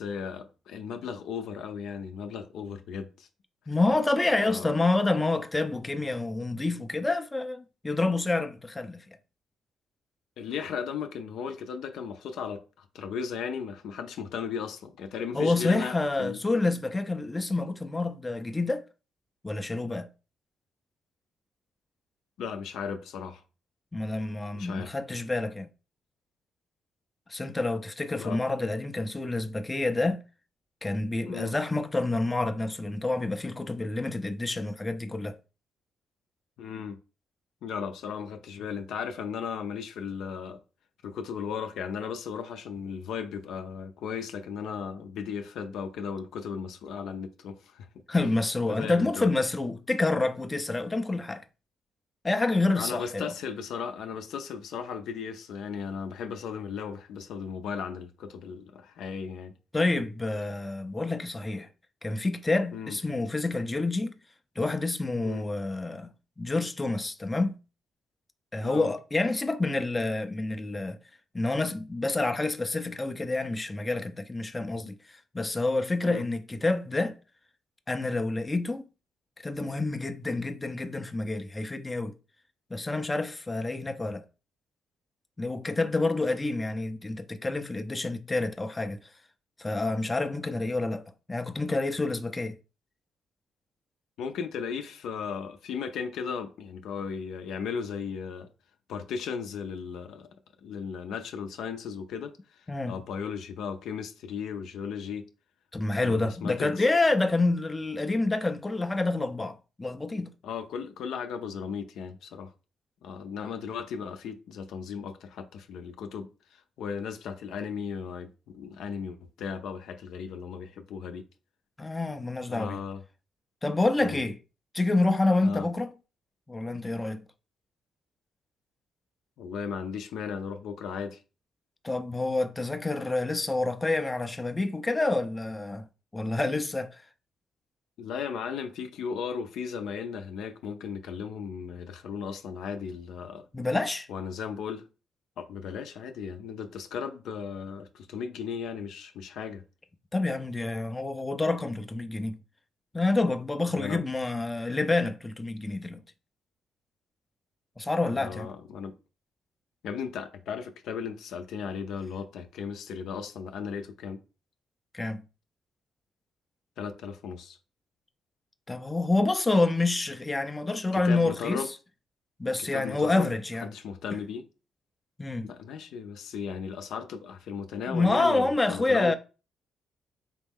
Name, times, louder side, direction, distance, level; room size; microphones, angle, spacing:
voice 1, 0.0-3.3 4.4-4.7 10.4-16.4 22.4-23.4 24.5-24.9 28.2-28.4 31.2-31.5 36.6-37.0 37.6-40.6 41.0-48.3 48.7-49.3 52.7-59.5 62.7-63.0 65.2-65.5 68.6-68.9 74.9-75.0 76.0-76.2 94.2-98.5 98.9-100.3 100.6-105.2 106.0-106.8 110.4-112.5 113.0-121.3 122.5-123.0 124.0-124.2 125.4-125.7 129.4-131.2 138.0-143.5 144.1-144.8 145.4-149.6 153.7-154.0 158.2-158.9 159.8-164.2 166.8-167.6 170.9-171.7 172.7-173.3 173.6-174.4 175.4-179.1, left 6 dB, 80° left, 0.5 m, -36 dB
voice 2, 3.7-9.0 15.3-18.9 19.4-20.1 23.9-25.7 27.3-30.2 30.8-35.4 48.1-51.4 52.2-53.3 59.7-61.7 62.0-64.1 64.6-66.1 66.4-67.6 68.5-71.0 71.3-77.2 77.9-78.8 79.4-82.1 82.7-84.2 85.4-89.0 89.6-92.6 102.7-103.0 105.7-110.3 121.8-122.8 123.6-124.4 124.7-125.9 126.5-127.2 131.8-135.9 136.1-137.0 143.5-144.1 150.1-152.4 152.9-156.0 157.8-158.5 164.9-165.2 168.7-171.6 172.4-173.7 175.2-175.5 177.9-179.1, left 2 dB, 20° left, 0.4 m, -28 dB
4.3 x 3.0 x 3.6 m
cardioid pair, 90°, 0 cm